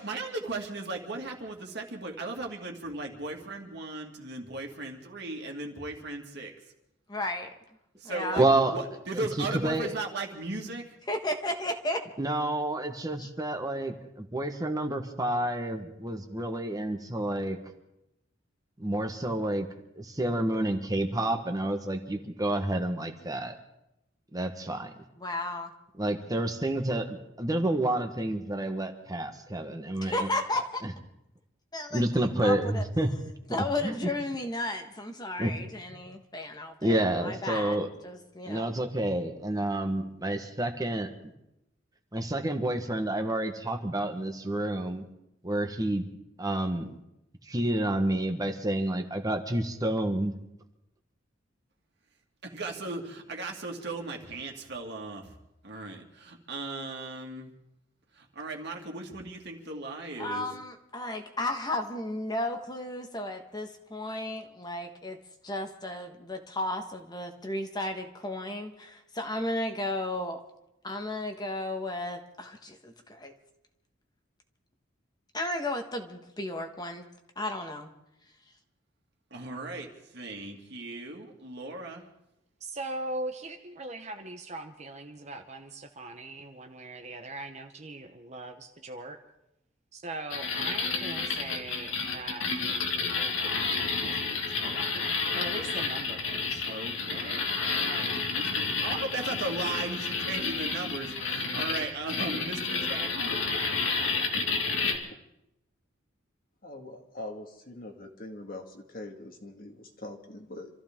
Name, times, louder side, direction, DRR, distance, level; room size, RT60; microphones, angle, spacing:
voice 1, 0.0-6.5 8.0-8.4 8.7-10.9 52.4-55.3 55.6-57.5 58.2-60.5 79.3-82.0 96.7-103.4, right 2 dB, 60° right, 1 dB, 2.3 m, -37 dB
voice 2, 7.1-7.5 8.0-8.4 11.1-12.0 13.2-13.3 25.2-25.7 30.0-30.8 31.7-32.8 33.5-38.8 60.2-65.2 65.4-70.4 70.8-73.4 75.3-77.0 77.4-77.9, left 1 dB, 20° left, 5 dB, 1.4 m, -34 dB
voice 3, 8.4-8.8 9.1-10.0 12.2-17.6 18.8-23.5 24.3-24.9 26.0-30.3 30.8-30.9 31.9-33.1 33.8-34.0 35.4-35.5 35.9-36.0 36.8-37.9 38.5-41.3 42.1-45.0 45.4-46.1 46.4-46.9 47.5-50.3, right 1 dB, 20° right, 5 dB, 1.3 m, -29 dB
voice 4, 82.6-89.2 89.9-96.6, right 2 dB, 35° right, 5 dB, 1.0 m, -41 dB
sound 1, 90.3-105.0, left 4 dB, 80° left, 2.4 m, -30 dB
voice 5, 106.6-110.7, left 2 dB, 45° left, 3 dB, 1.9 m, -43 dB
27.0 x 14.5 x 3.7 m, 0.85 s
head